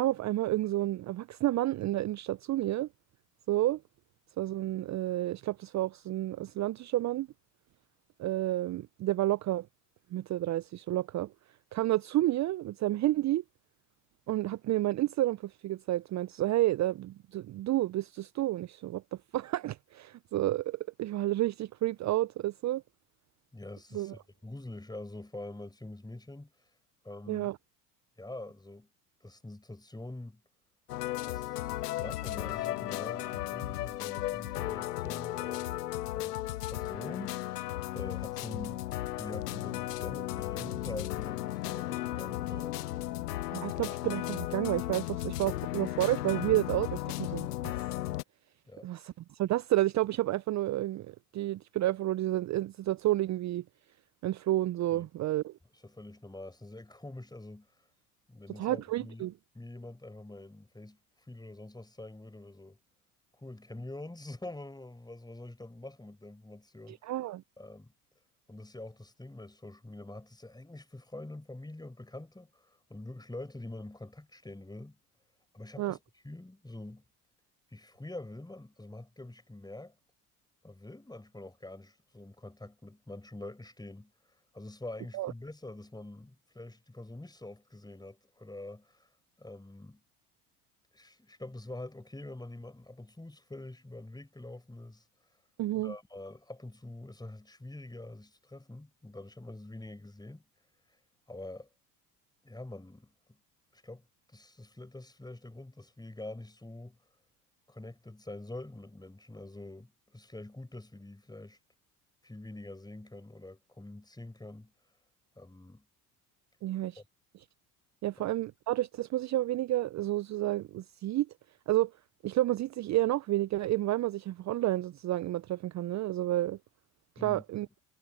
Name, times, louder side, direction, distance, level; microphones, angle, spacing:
voice 1, 0.0-2.9 3.5-3.8 4.4-7.3 8.2-9.7 10.1-11.3 11.7-13.4 14.3-19.0 19.3-22.8 23.9-24.2 27.3-27.6 43.5-47.7 48.8-53.6 54.2-55.5 58.6-59.3 66.9-67.4 75.8-76.0 85.1-85.3 95.6-95.9 116.6-117.0 118.0-121.3 121.7-121.9 122.2-126.6 127.2-127.7, right 15 dB, 40° right, 0.7 m, -30 dB
voice 2, 23.5-24.1 24.4-26.5 27.0-27.5 28.2-28.9 29.2-30.4 31.3-31.7 32.0-35.8 36.1-36.4 36.7-37.6 37.9-38.8 39.2-42.8 48.7-48.9 54.9-55.1 55.8-57.7 58.3-61.0 61.3-62.8 63.4-67.0 67.6-67.9 68.5-75.0 75.5-77.0 77.7-80.0 80.6-84.1 84.5-89.1 89.4-90.0 90.9-95.0 95.7-100.4 101.3-101.7 102.4-103.1 103.7-104.0 104.3-107.0 107.7-111.6 112.2-114.7 115.4-115.8 117.0-117.1 127.2-127.4, left 2 dB, 10° left, 5.3 m, -45 dB
sound 1, 30.9-48.2, left 15 dB, 80° left, 1.1 m, -35 dB
hypercardioid pair, 65°, 46 cm